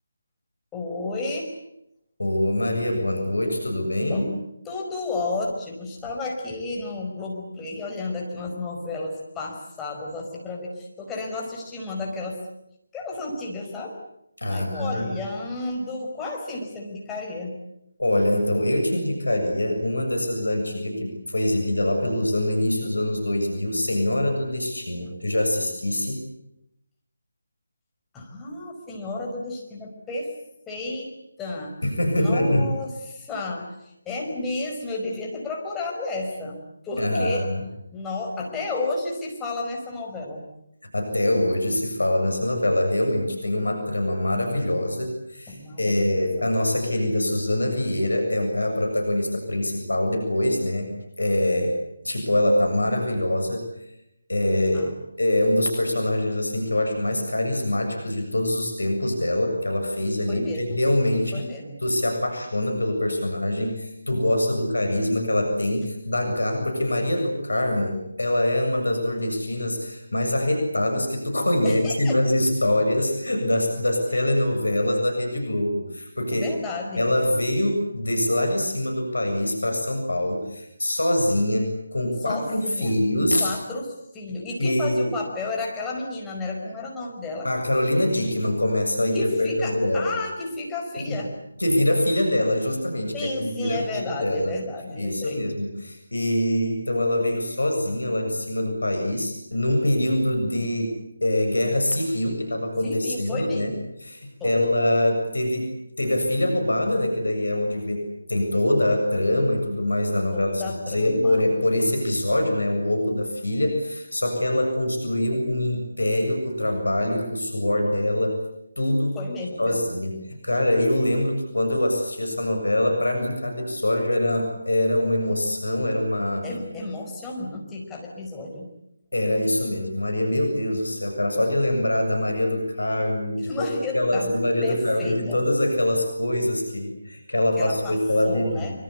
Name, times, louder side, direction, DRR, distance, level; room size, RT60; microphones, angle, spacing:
voice 1, 0.7-1.5 4.1-4.3 4.7-12.4 12.9-14.0 14.5-17.6 28.1-30.3 30.7-31.8 32.1-36.6 36.8-37.5 37.9-40.5 45.5-46.4 54.7-54.9 60.3-60.8 61.3-61.8 71.6-72.1 76.3-77.0 82.2-83.0 83.4-87.5 89.1-91.3 93.1-95.5 102.8-103.8 104.4-104.7 110.3-111.4 119.2-119.8 121.1-121.2 126.4-128.7 133.4-134.3 134.6-135.4 137.6-138.0 138.2-138.7, left 2 dB, 10° left, -2 dB, 5.2 m, -32 dB
voice 2, 2.2-4.3 14.4-15.2 18.0-26.2 31.8-32.7 37.0-37.6 40.9-51.8 52.0-53.7 54.3-54.8 55.2-61.4 61.8-76.5 77.0-83.5 84.6-85.2 87.4-90.1 91.1-91.2 91.6-94.5 94.9-103.7 104.0-118.4 118.8-119.2 119.6-126.5 129.1-133.7 133.9-138.7, left 1 dB, 75° left, 4 dB, 7.3 m, -24 dB
25.5 x 25.0 x 8.4 m, 0.81 s
figure-of-eight pair, 155°, 0 cm